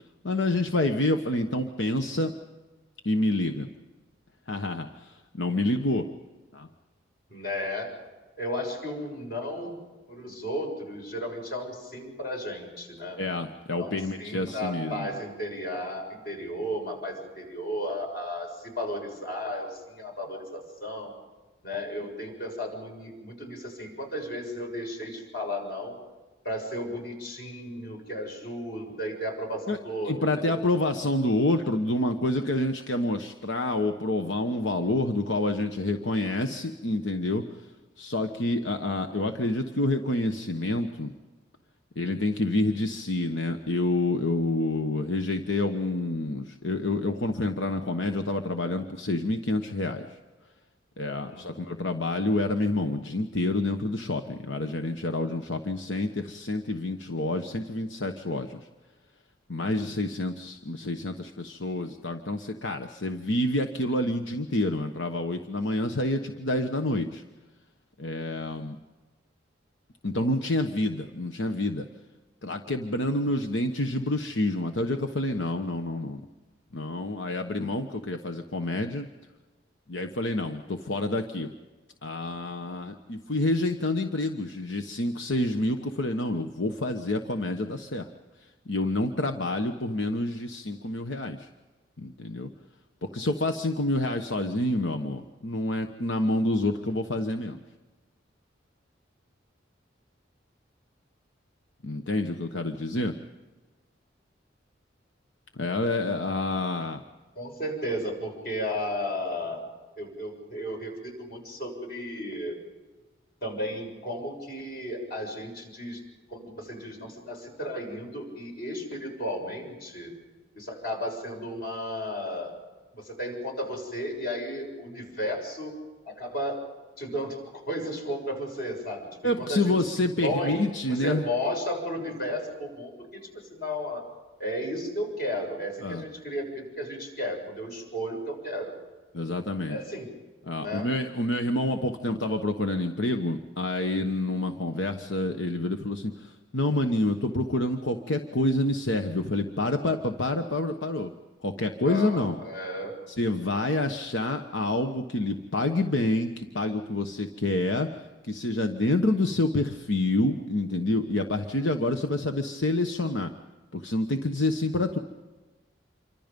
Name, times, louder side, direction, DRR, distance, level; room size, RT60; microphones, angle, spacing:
voice 1, 0.2-2.3 3.0-3.7 4.5-6.1 6.5-6.7 13.2-15.1 29.7-29.8 30.0-37.7 38.0-41.1 41.9-50.2 51.0-58.7 59.5-67.2 68.0-68.8 70.0-71.8 72.4-76.2 76.7-79.1 79.9-81.5 82.0-88.1 88.4-91.5 92.0-92.5 93.0-97.6 101.8-103.1 105.5-107.0 129.2-131.2 135.8-136.0 139.1-139.8 140.5-151.1 151.4-152.3 153.1-163.3 163.7-165.0, left 2 dB, 80° left, 6 dB, 1.2 m, -28 dB
voice 2, 7.3-7.9 8.4-9.8 10.1-13.2 13.8-21.1 21.6-26.0 26.4-30.3 51.2-51.7 107.4-109.7 110.0-112.6 113.4-116.0 116.3-120.1 120.6-122.6 122.9-125.7 126.0-126.6 127.0-129.7 130.2-130.6 130.9-134.0 134.4-138.7 139.7-140.1 140.6-140.9 151.8-153.0, equal, 55° left, 2 dB, 7.0 m, -34 dB
28.0 x 25.0 x 5.3 m, 1.2 s
head